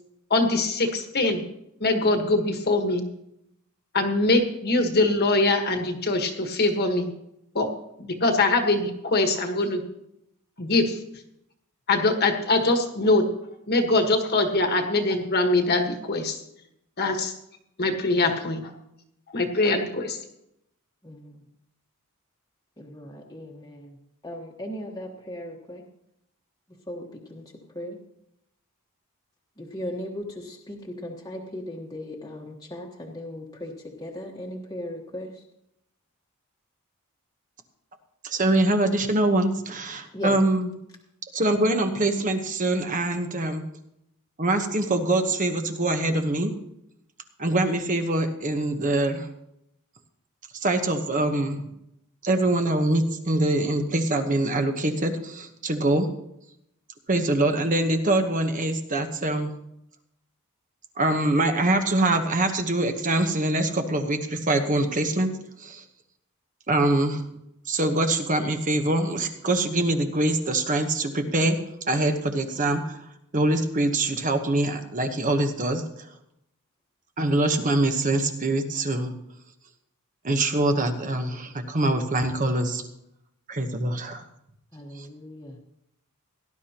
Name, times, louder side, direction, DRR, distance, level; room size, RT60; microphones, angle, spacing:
voice 1, 0.3-1.4 1.8-3.0 3.9-7.1 7.5-7.7 8.0-9.8 10.6-11.0 11.9-13.3 13.7-16.4 17.0-17.3 17.8-18.7 19.3-20.2, left 2 dB, 45° left, 4 dB, 1.5 m, -23 dB
voice 2, 21.0-21.4 22.8-23.9 24.2-25.8 26.9-27.4 27.7-28.0 29.6-35.3 40.1-40.6 84.7-85.6, left 1 dB, 15° left, -2 dB, 1.3 m, -37 dB
voice 3, 38.2-40.7 41.3-43.6 44.4-46.5 47.4-49.3 50.5-51.6 52.2-56.1 57.1-59.5 61.0-65.3 65.6-65.8 66.7-67.2 67.7-71.6 71.9-73.0 73.3-75.8 77.2-79.1 80.2-82.8 83.5-84.2 84.9-85.1, right 2 dB, 35° right, 7 dB, 1.1 m, -24 dB
18.0 x 11.5 x 3.0 m, 0.80 s
head